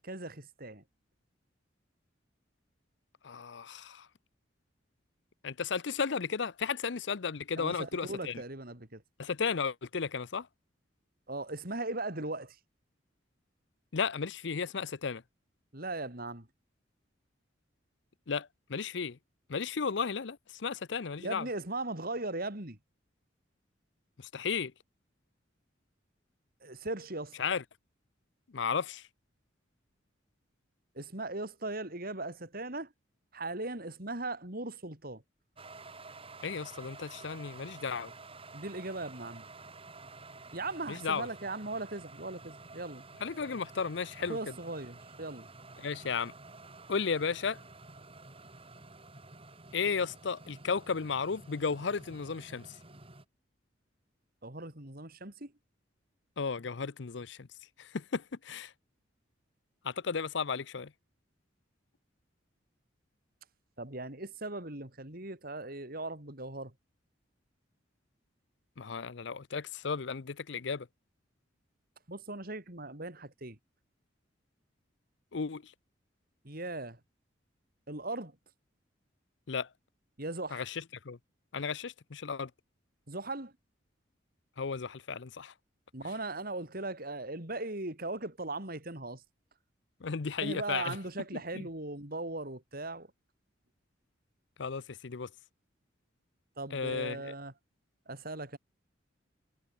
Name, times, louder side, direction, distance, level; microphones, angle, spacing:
voice 1, 0.0-0.8 7.6-9.0 11.3-12.6 15.7-16.5 21.2-22.8 26.6-27.4 30.9-32.9 33.3-35.2 38.5-39.5 40.5-43.0 44.2-45.5 54.4-55.5 63.8-66.7 72.1-73.6 76.4-77.0 77.9-78.4 80.2-80.6 83.1-83.5 85.9-89.2 90.4-93.1 96.6-97.5 98.1-98.6, right 2 dB, 50° right, 4.3 m, -38 dB
voice 2, 3.2-4.1 5.4-8.4 9.2-10.5 13.9-15.2 18.3-19.2 19.5-21.5 24.2-24.7 27.4-27.6 28.5-29.0 36.4-38.1 40.9-41.3 43.2-44.4 45.8-46.3 46.9-47.6 49.7-52.7 56.4-57.5 57.8-58.7 59.8-60.9 68.8-70.9 75.3-75.7 79.5-79.7 80.5-81.2 81.5-82.5 84.6-85.5 90.0-91.0 91.5-91.7 94.6-95.3 96.7-97.3, left 5 dB, 65° left, 0.6 m, -34 dB
sound 1, 35.6-53.3, right 3 dB, 30° right, 4.2 m, -51 dB
head